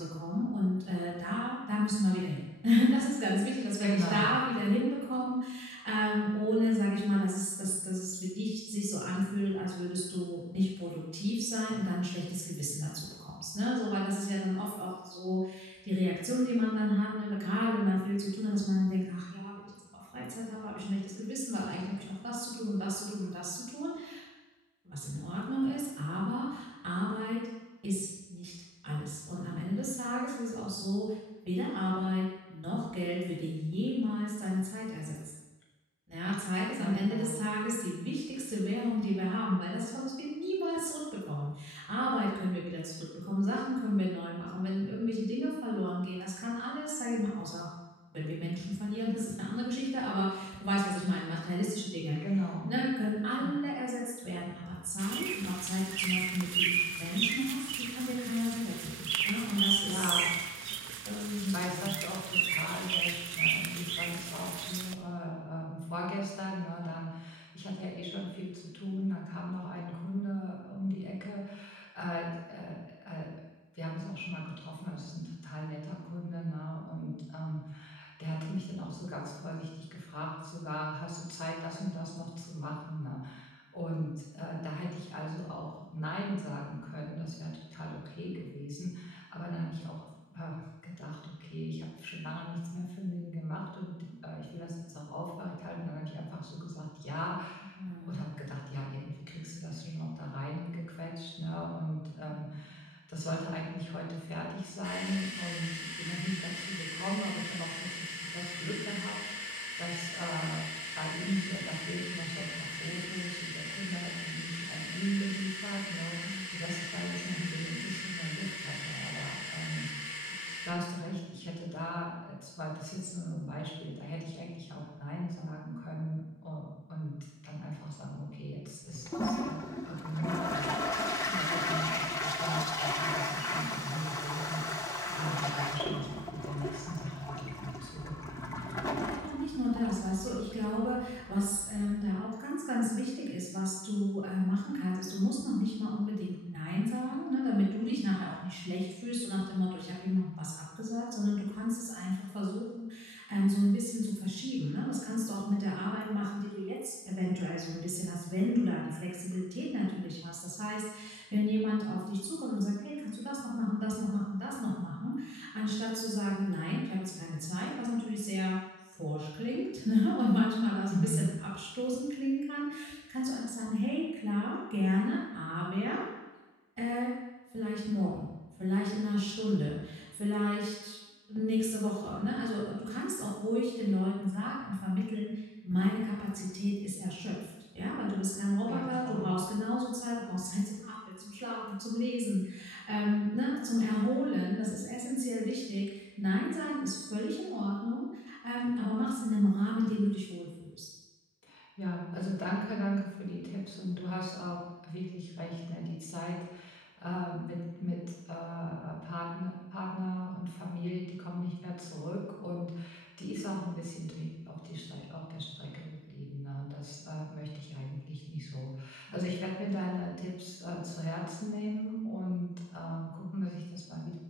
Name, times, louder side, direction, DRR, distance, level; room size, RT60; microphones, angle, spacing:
voice 1, 0.0-24.3 24.8-27.4 27.8-28.5 28.8-31.2 31.4-32.2 32.5-35.2 36.1-42.9 43.2-47.7 48.1-52.2 52.6-60.0 61.1-61.8 97.8-98.2 102.3-102.8 116.2-116.6 120.3-120.7 131.3-131.5 135.1-135.3 138.7-138.8 139.0-168.6 169.0-171.3 171.6-176.0 176.8-177.1 177.5-178.3 178.6-181.0 181.3-187.3 187.7-200.9 219.1-219.2, left 1 dB, 30° right, -6 dB, 5.8 m, -33 dB
voice 2, 3.8-4.3 36.8-37.4 52.2-52.7 53.4-53.5 59.5-60.7 61.1-73.3 73.7-90.0 90.3-110.7 110.9-127.1 127.4-138.9 170.9-171.3 188.7-189.3 201.4-208.0 208.2-224.2, equal, 60° left, -3 dB, 4.8 m, -38 dB
sound 1, 55.0-64.9, right 9 dB, 60° right, 0.7 m, -34 dB
sound 2, 104.8-120.7, left 1 dB, 40° left, 4.0 m, -40 dB
Toilet flush, 128.9-142.1, left 1 dB, 15° left, 0.9 m, -36 dB
13.5 x 10.0 x 5.5 m, 1.1 s
head